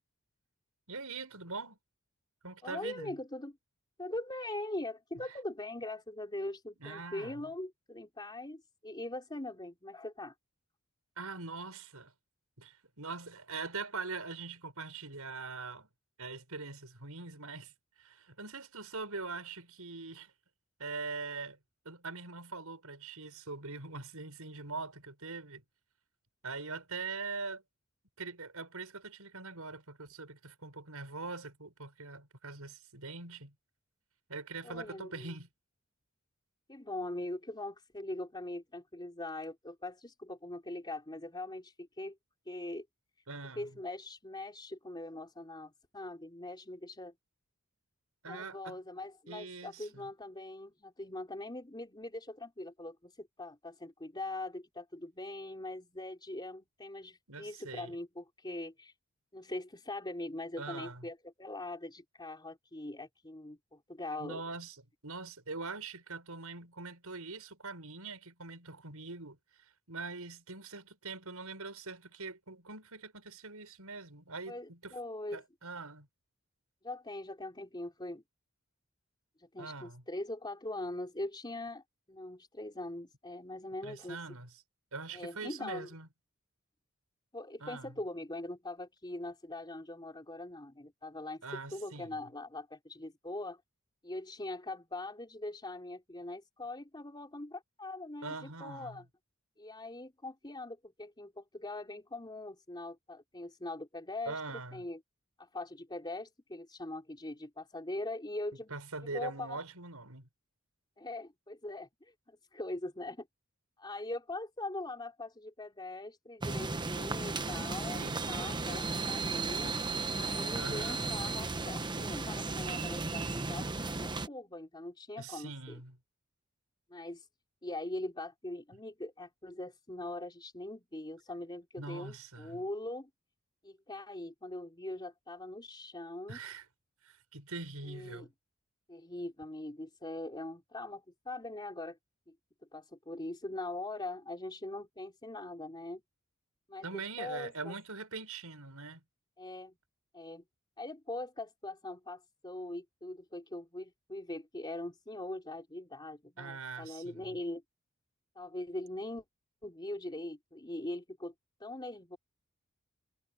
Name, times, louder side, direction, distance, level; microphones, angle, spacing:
voice 1, 0.9-1.8 2.4-3.2 6.8-7.3 11.2-12.1 12.6-15.9 16.2-17.7 18.0-20.3 20.8-21.6 21.8-25.6 26.4-27.6 28.2-33.5 34.3-35.5 43.3-43.8 48.2-48.8 49.3-50.1 57.3-58.0 60.6-61.1 64.2-64.8 65.0-74.9 75.3-76.1 79.6-80.0 83.8-84.5 84.9-86.1 87.6-87.9 91.4-92.3 98.2-99.0 104.3-104.8 108.7-110.3 117.7-118.4 120.5-121.2 125.2-126.0 131.8-132.6 136.3-136.7 137.0-138.3 146.8-149.0 156.4-157.4, right 3 dB, 90° right, 6.4 m, -43 dB
voice 2, 2.6-3.6 4.0-10.3 34.6-35.3 36.7-42.2 42.5-42.9 43.6-47.1 48.3-58.9 59.3-64.4 74.5-75.4 76.8-78.2 79.4-81.8 82.1-84.2 85.1-85.9 87.3-91.4 91.7-93.6 94.0-99.1 99.6-104.3 104.7-105.0 105.4-108.7 109.1-109.6 111.0-113.3 113.8-119.7 120.2-125.8 126.9-127.3 127.6-133.1 133.6-136.4 137.9-138.3 138.9-142.0 142.3-142.4 142.7-146.0 146.7-147.7 149.4-149.8 150.1-150.4 150.8-157.6 158.4-159.2 159.6-161.3 161.6-162.2, left 2 dB, 20° left, 4.1 m, -42 dB
sound 1, 116.4-124.3, right 3 dB, 20° right, 0.9 m, -35 dB
head